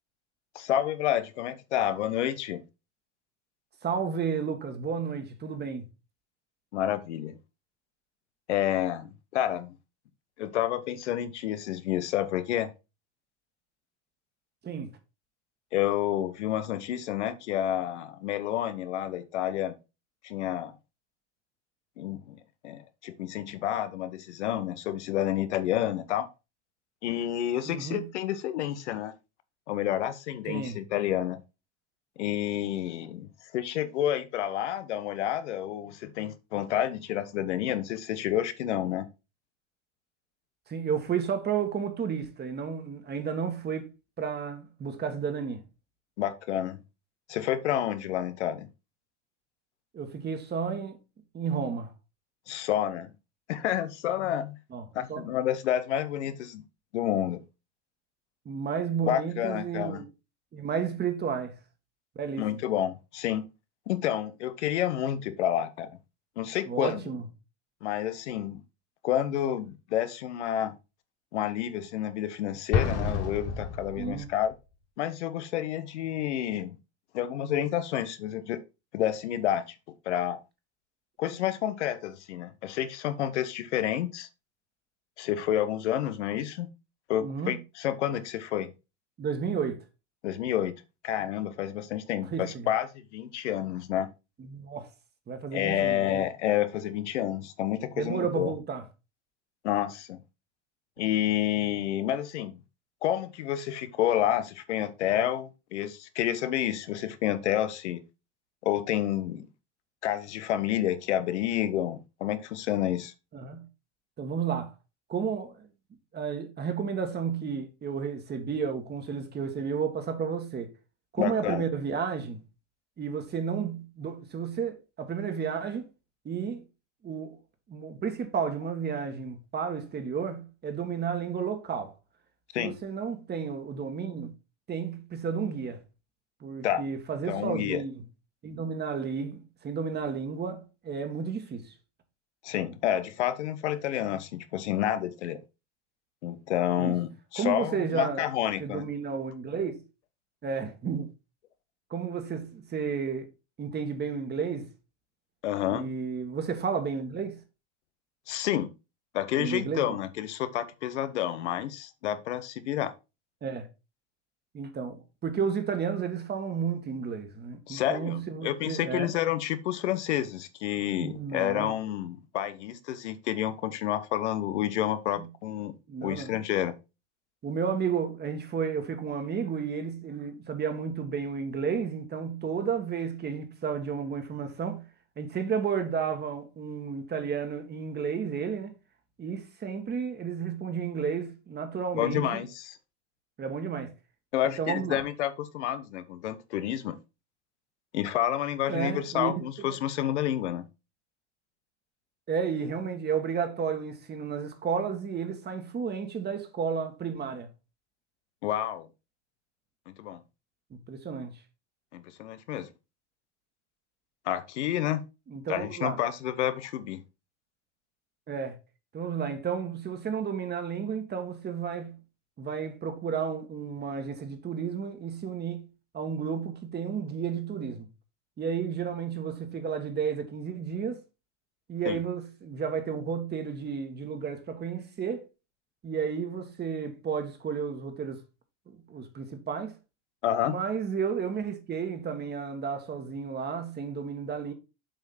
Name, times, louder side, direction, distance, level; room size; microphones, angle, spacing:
voice 1, 0.5-2.6 6.7-7.4 8.5-9.7 10.4-12.7 15.7-19.7 20.2-20.8 22.0-22.4 22.6-26.3 27.0-29.1 29.7-31.4 32.2-39.1 46.2-46.8 47.3-48.7 52.5-53.1 53.5-54.6 54.9-56.6 56.9-57.4 59.0-60.0 62.4-63.5 63.9-65.9 66.4-67.0 67.8-68.6 69.0-70.7 71.3-74.5 75.0-76.8 77.1-78.6 78.9-79.6 80.0-80.4 81.2-84.3 85.2-86.7 87.1-88.7 90.2-90.7 91.0-94.1 95.5-98.5 99.6-100.2 101.0-102.6 103.0-108.0 108.6-109.5 110.0-113.1 121.2-121.6 132.5-132.7 136.6-136.8 137.3-137.8 142.4-145.4 146.2-148.9 155.4-155.9 158.3-158.7 159.1-162.9 167.7-175.7 176.0-176.7 191.9-192.8 194.3-197.0 197.9-200.6 208.4-208.9 209.9-210.2 211.9-212.7 214.2-215.0 215.5-217.0 231.8-232.0 240.2-240.6, left 11 dB, 75° left, 1.0 m, -29 dB
voice 2, 3.8-5.9 14.6-14.9 27.7-28.0 30.5-30.8 40.7-43.9 44.2-45.6 49.9-51.0 51.3-51.9 54.7-55.3 58.5-60.1 60.5-61.6 62.2-62.4 66.7-67.2 74.0-74.3 87.2-87.6 89.2-89.8 92.2-92.7 94.4-94.9 95.3-96.2 97.9-98.8 113.3-113.7 114.2-114.7 115.1-115.7 116.1-120.7 121.1-122.4 123.0-125.9 126.3-126.7 127.0-127.4 127.7-131.9 132.6-134.3 134.7-135.8 136.4-138.0 138.4-141.7 146.8-146.9 147.4-148.2 148.6-149.8 150.4-151.1 151.9-153.3 153.6-154.7 155.7-157.4 159.4-160.0 163.4-163.7 164.5-169.1 171.0-171.7 175.2-175.3 175.9-176.3 177.4-184.8 185.2-188.7 189.2-192.4 193.4-193.9 194.4-195.0 198.7-199.8 202.3-207.5 210.7-211.3 215.3-216.0 218.3-218.6 218.9-222.0 222.4-225.7 225.9-227.9 228.4-231.0 231.7-235.3 235.8-238.2 238.7-239.7 240.4-244.5, right 6 dB, 30° right, 1.8 m, -32 dB
Explosion, 72.7-74.4, left 5 dB, 45° left, 2.4 m, -29 dB
7.6 x 4.9 x 4.3 m
hypercardioid pair, 90°, 35 cm